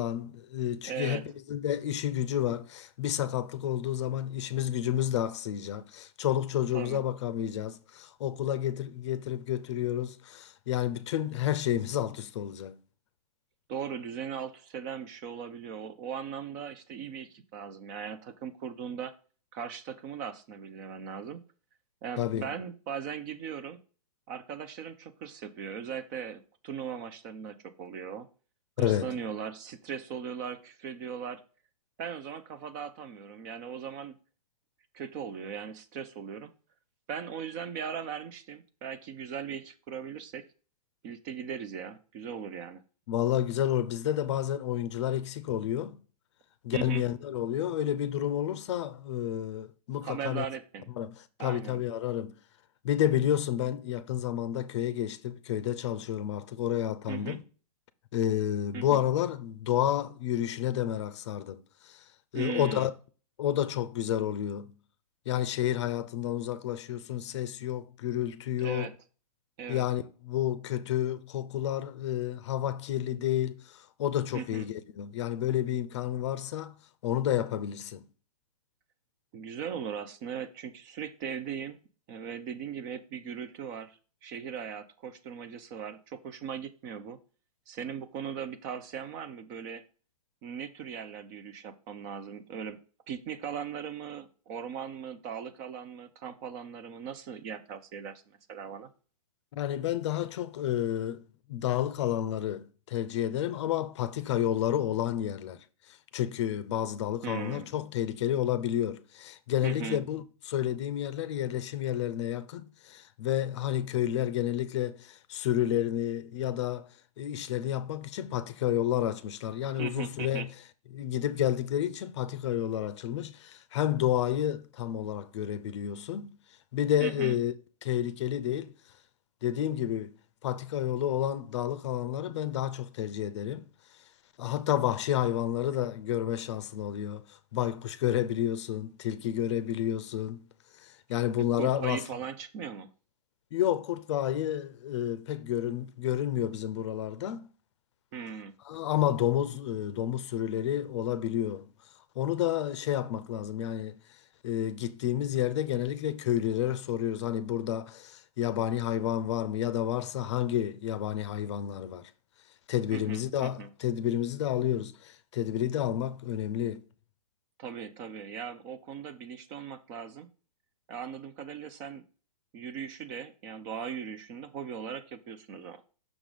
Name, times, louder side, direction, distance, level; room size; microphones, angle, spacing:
voice 1, 0.0-12.8 22.2-22.5 28.8-29.1 43.1-46.0 46.6-50.4 51.0-51.1 51.4-52.4 52.8-57.4 58.1-62.0 62.3-62.9 63.4-64.8 65.3-68.9 69.7-76.8 77.0-78.1 99.5-101.2 101.5-105.6 106.1-116.9 117.2-120.5 120.9-126.4 126.7-127.5 127.8-128.7 129.4-130.1 130.4-133.7 134.4-140.4 140.8-142.0 143.5-147.5 148.7-151.7 152.2-154.0 154.4-162.1 162.7-166.8, left 11 dB, 45° left, 0.6 m, -30 dB
voice 2, 0.9-1.2 6.7-7.0 13.7-19.1 19.5-21.4 22.0-23.8 24.3-28.3 28.8-31.4 32.0-34.2 34.9-36.5 37.1-40.4 41.0-42.8 46.7-47.0 50.0-50.9 51.4-51.8 57.1-57.4 58.7-59.0 62.3-62.9 68.6-68.9 69.6-69.9 74.3-74.7 79.3-81.8 82.1-87.2 87.7-89.8 90.4-92.8 93.1-98.9 107.2-107.7 109.6-110.0 119.8-120.5 127.0-127.4 141.5-142.9 148.1-148.5 162.9-163.7 167.6-170.3 170.9-172.0 172.5-175.8, right 7 dB, 30° right, 0.5 m, -39 dB
6.2 x 3.7 x 4.8 m
hypercardioid pair, 145°, 20 cm